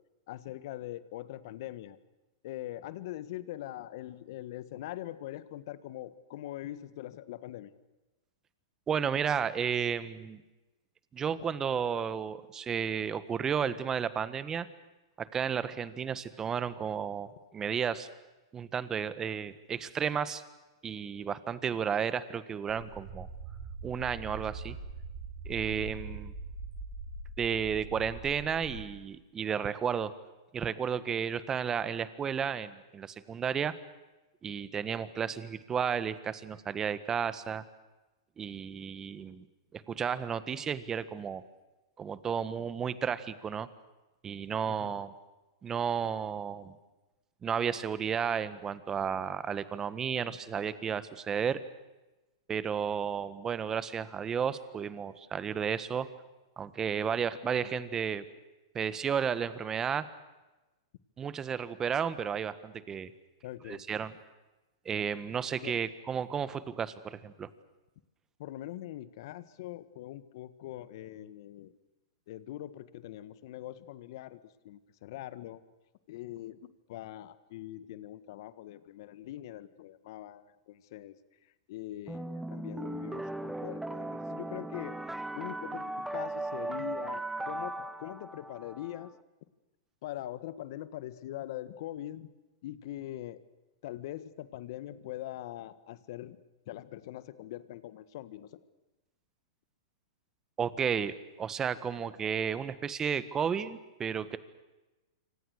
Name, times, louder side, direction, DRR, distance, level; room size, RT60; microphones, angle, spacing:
voice 1, 0.3-2.0 2.4-7.7 44.7-45.0 50.3-50.4 63.4-63.8 65.6-65.7 68.4-71.7 72.3-75.6 76.1-81.2 81.4-85.0 85.3-89.1 90.0-92.3 92.6-93.4 93.8-96.4 96.7-98.6, left 14 dB, 60° left, 15 dB, 1.6 m, -42 dB
voice 2, 8.9-10.4 11.1-14.7 15.2-18.1 18.5-20.4 20.8-23.3 23.8-24.8 25.4-26.3 27.4-30.1 30.5-33.7 34.4-37.6 38.4-39.4 39.7-41.4 42.0-43.7 44.2-45.1 45.6-46.8 47.4-51.6 52.5-56.1 56.6-58.2 58.7-60.1 61.2-63.1 63.7-64.1 64.8-67.5 100.6-104.4, right 7 dB, 20° right, 15 dB, 1.5 m, -33 dB
sound 1, 22.9-28.8, right 3 dB, 50° right, 7.3 m, -42 dB
sound 2, 82.1-89.1, right 2 dB, 5° right, 0.9 m, -38 dB
27.0 x 24.5 x 6.6 m, 1.1 s
hypercardioid pair, 130°, 3 cm